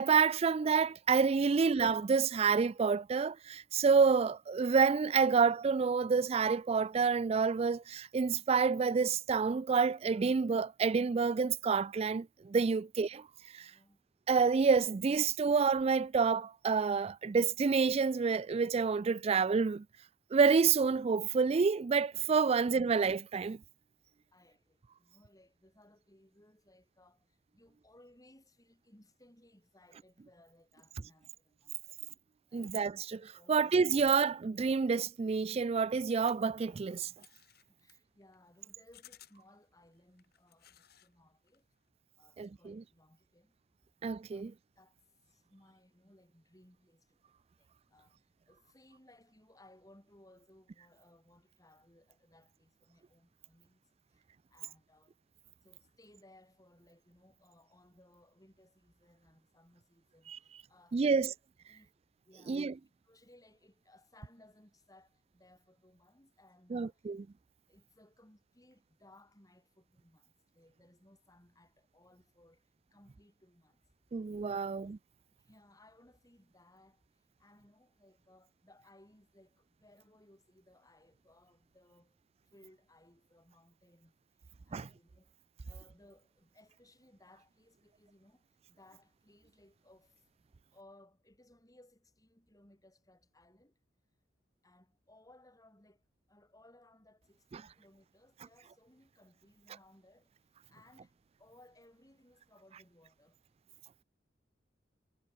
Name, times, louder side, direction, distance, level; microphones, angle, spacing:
voice 1, 0.0-13.2 13.5-13.7 14.3-19.8 20.3-23.6 32.5-37.1 42.4-42.8 44.0-44.5 60.3-60.4 60.9-61.3 62.5-62.7 66.7-67.2 74.1-75.0 84.7-84.9, right 5 dB, 35° right, 0.3 m, -28 dB
voice 2, 13.6-14.0 22.4-22.6 24.3-32.0 32.5-32.8 33.3-33.6 37.8-41.6 42.2-43.5 44.3-44.5 44.8-45.0 45.3-55.2 55.6-61.2 61.7-61.9 62.2-62.7 63.0-67.1 67.7-73.8 75.4-82.2 82.5-84.1 84.4-85.3 85.7-90.3 90.7-93.8 94.6-100.3 100.7-103.4, left 1 dB, 20° left, 5.8 m, -63 dB
sound 1, 35.3-41.1 41.4-41.9, left 12 dB, 55° left, 2.9 m, -62 dB
head